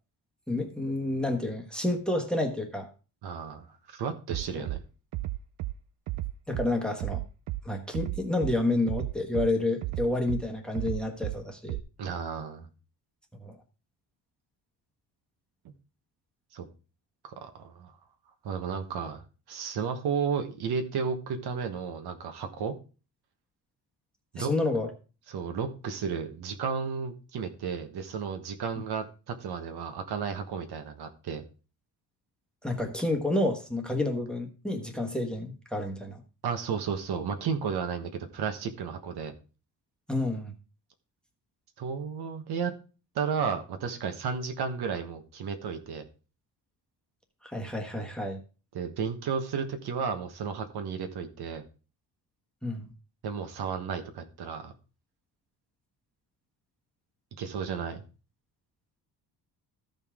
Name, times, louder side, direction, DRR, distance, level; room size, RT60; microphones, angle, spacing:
voice 1, 0.5-2.9 4.5-4.7 6.5-7.2 7.6-11.8 13.4-13.5 24.4-24.9 32.6-36.2 40.1-40.5 47.4-48.4 52.6-52.9, left 2 dB, ahead, 3 dB, 1.2 m, -29 dB
voice 2, 3.2-4.8 12.0-12.7 15.6-15.7 16.5-16.7 17.2-17.9 18.4-22.8 24.3-24.5 25.3-31.4 36.4-39.3 41.8-42.7 43.1-46.1 48.7-51.6 53.2-54.7 57.4-58.0, right 6 dB, 70° right, 6 dB, 1.4 m, -33 dB
Bass drum, 4.3-4.8 5.1-5.7 6.1-6.7 7.0-7.6 7.9-8.5 8.9-9.5 9.8-10.4 10.8-11.4 11.7-11.8, right 18 dB, 85° right, 0.6 m, -32 dB
14.0 x 5.4 x 3.7 m, 0.34 s
cardioid pair, 150°, 40 cm